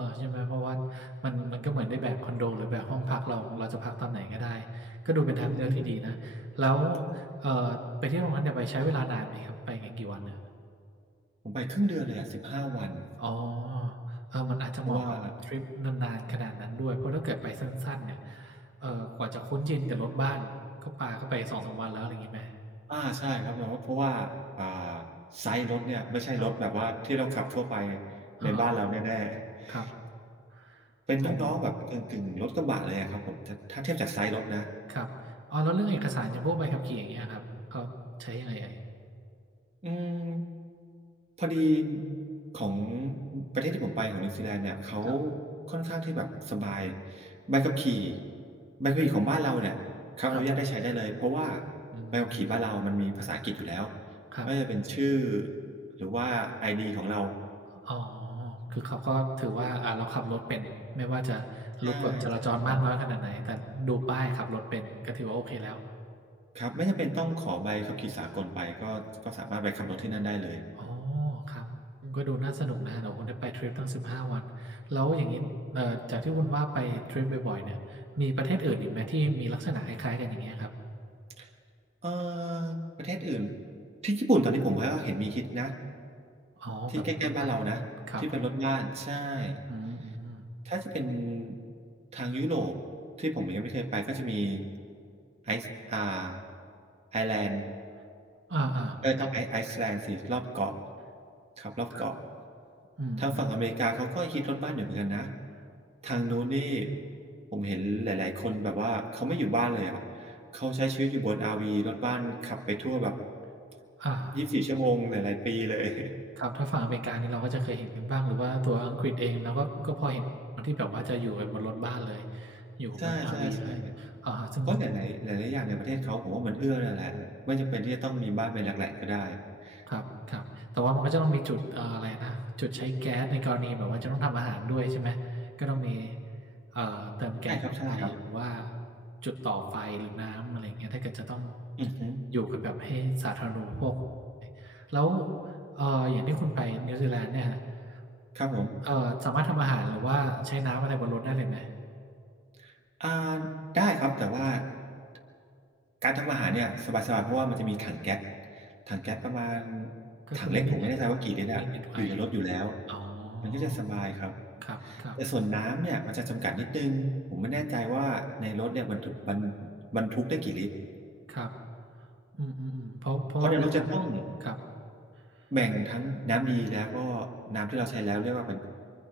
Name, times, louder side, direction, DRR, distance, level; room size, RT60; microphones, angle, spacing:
voice 1, 0.0-10.4 13.2-15.1 15.4-20.5 20.8-22.5 26.4-26.5 28.4-28.7 29.7-29.9 30.6-30.8 31.2-31.5 34.9-37.9 38.2-38.8 45.0-45.2 50.3-50.4 51.9-52.3 54.3-54.5 57.8-65.8 70.8-71.7 72.0-80.7 86.6-87.6 88.0-88.3 89.7-90.4 98.5-99.0 101.9-102.0 103.0-103.4 114.0-114.4 116.4-120.2 120.6-125.1 129.9-136.2 136.7-137.6 137.8-138.7 139.2-141.5 142.3-144.0 144.6-147.6 147.9-148.0 148.8-151.7 160.3-161.1 161.5-162.1 162.9-163.8 164.6-165.2 171.3-171.5 172.4-173.9 174.4-174.6, right 2 dB, 70° right, 3 dB, 1.6 m, -32 dB
voice 2, 5.4-5.9 11.4-13.0 14.9-15.3 22.9-25.0 25.3-28.0 28.4-29.8 31.1-34.7 39.8-40.4 41.4-42.0 42.5-45.4 45.7-48.2 48.8-49.8 50.2-51.6 52.1-53.9 54.4-55.5 56.0-57.3 61.8-62.8 66.5-70.6 81.4-81.5 82.0-83.5 84.0-85.8 86.9-87.8 88.2-89.6 90.6-91.6 92.1-92.8 93.2-94.6 95.5-96.4 97.1-97.6 99.0-100.8 101.6-102.2 103.2-105.3 106.0-106.9 107.5-113.2 114.3-116.1 123.0-123.9 124.7-129.8 137.5-138.1 141.8-142.2 148.3-148.8 152.6-152.7 153.0-154.7 156.0-158.2 158.5-159.9 160.3-161.7 162.0-162.8 163.4-164.3 164.8-170.7 173.4-174.2 175.5-178.7, right 1 dB, 35° right, 2 dB, 1.7 m, -31 dB
27.5 x 23.5 x 5.3 m, 2.4 s
head